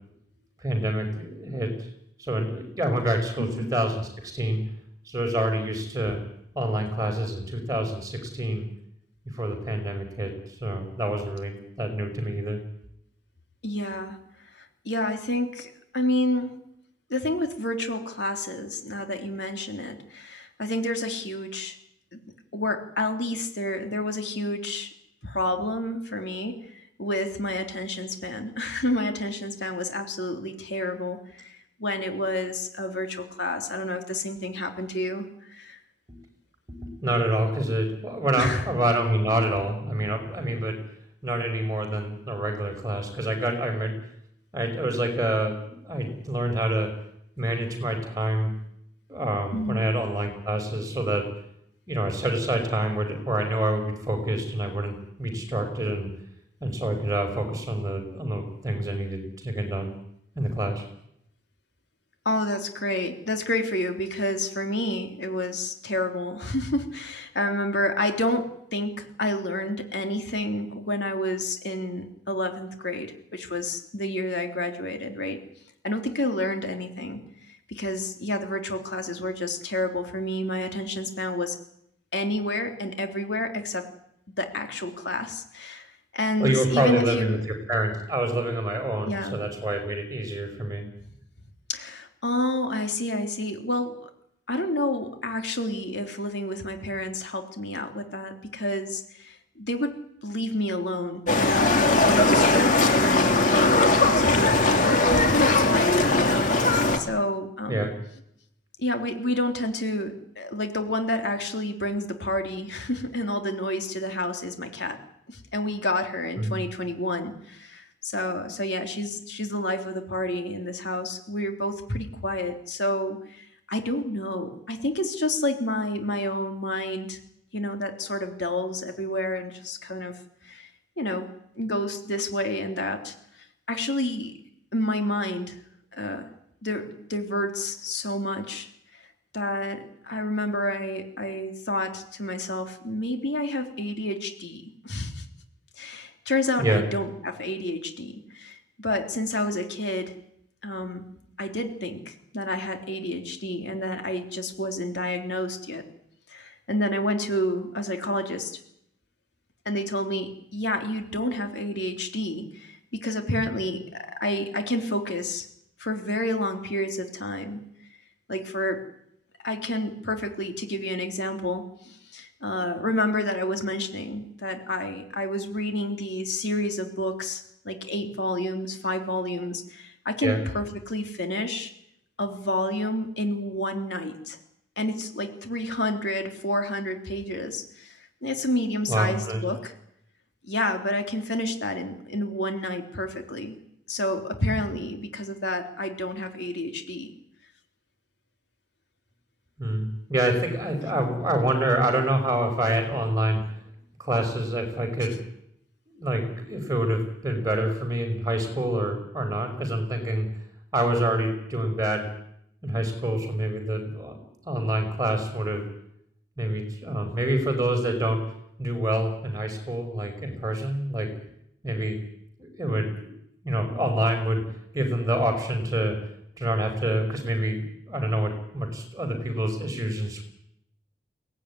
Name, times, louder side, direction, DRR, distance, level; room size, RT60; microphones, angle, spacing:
voice 1, 0.6-1.7 2.2-4.6 5.1-6.2 6.5-8.7 9.3-10.3 10.6-12.6 36.1-36.2 36.7-40.8 41.2-44.0 44.5-46.9 47.4-48.5 49.1-51.3 51.9-56.1 56.6-59.9 60.4-60.9 86.4-87.4 87.7-90.9 107.7-107.9 116.4-116.6 146.6-146.8 161.1-161.2 180.2-180.4 188.9-189.4 199.6-203.4 204.0-205.2 205.9-210.3 210.7-212.1 212.6-215.6 216.4-218.2 218.6-221.1 221.6-222.0 222.4-222.9 223.4-224.4 224.7-226.0 226.4-230.3, right 1 dB, 20° right, 5 dB, 5.4 m, -27 dB
voice 2, 13.6-14.2 14.5-16.6 17.1-21.8 22.1-22.2 22.5-24.9 25.2-26.6 27.0-31.5 31.8-35.8 38.4-38.7 49.4-49.8 62.2-75.4 75.8-77.2 77.7-81.5 82.1-83.9 84.4-85.9 86.1-87.4 89.1-89.4 91.7-94.1 94.5-100.0 100.2-107.9 108.8-115.0 115.3-127.2 127.5-130.2 130.4-130.7 131.0-131.3 131.6-133.1 133.7-134.3 134.7-135.6 135.9-136.3 136.6-138.7 139.3-145.3 145.8-150.1 150.6-151.1 151.4-155.8 156.3-158.6 159.6-165.5 165.8-167.7 168.3-168.8 169.4-181.7 182.2-184.4 184.8-189.7 190.4-193.5 193.9-197.1, left 1 dB, 80° left, 5 dB, 3.4 m, -29 dB
Livestock farm animals working animals, 101.3-107.0, left 2 dB, 45° left, 2.6 m, -20 dB
23.5 x 18.0 x 9.9 m, 0.74 s
head